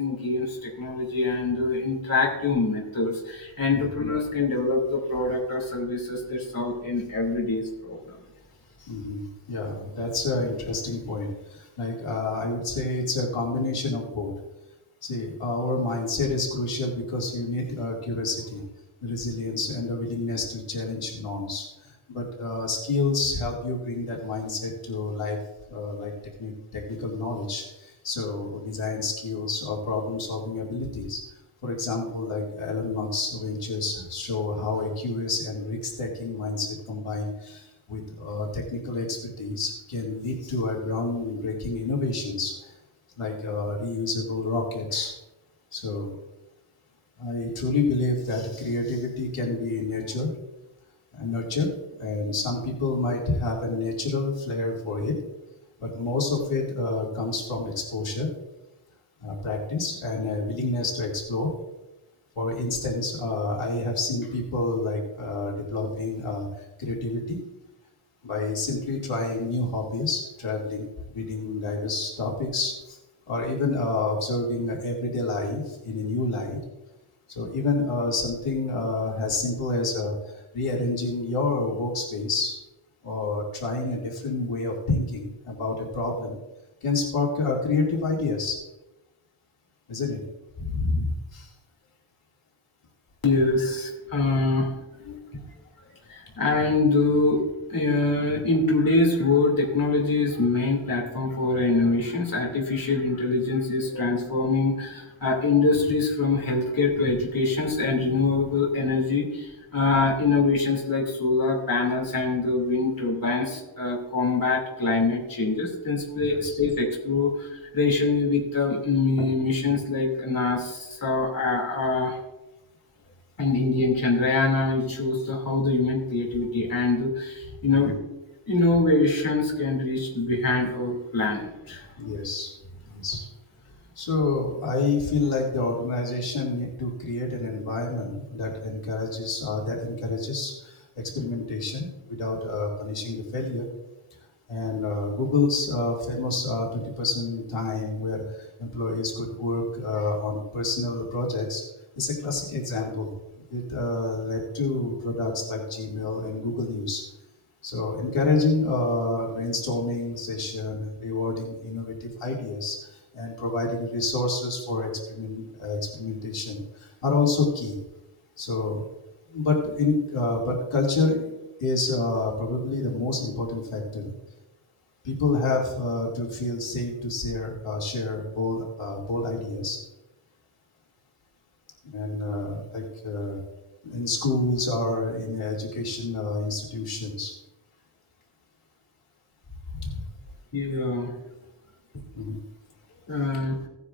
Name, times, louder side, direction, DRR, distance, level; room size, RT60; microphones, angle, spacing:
voice 1, 0.0-8.1 93.2-95.4 96.1-97.4 97.7-122.2 123.4-127.9 128.5-131.8 190.5-191.1 193.1-193.6, left 3 dB, 45° left, -1 dB, 2.6 m, -24 dB
voice 2, 8.8-14.3 15.0-18.6 19.0-25.4 25.7-26.1 26.4-31.2 31.6-42.7 43.2-45.1 45.7-46.1 47.2-50.3 51.1-51.7 52.0-55.2 55.8-58.3 59.2-61.5 62.4-66.5 66.8-67.4 68.2-70.9 71.1-73.0 73.3-76.6 77.3-80.2 80.5-82.6 83.0-86.4 86.8-88.6 89.9-90.2 90.6-91.5 116.3-116.6 127.7-128.0 132.0-132.5 132.9-133.3 134.0-140.8 141.1-143.7 144.5-151.6 152.0-153.1 153.5-157.0 157.6-162.9 163.1-167.8 168.4-168.8 169.3-171.3 171.6-174.1 175.0-179.8 181.8-183.4 183.8-187.3 189.7-190.1 192.1-192.4, left 3 dB, 85° left, -2 dB, 2.4 m, -28 dB
17.0 x 9.6 x 2.5 m, 1.0 s
wide cardioid pair, 160°, 50 cm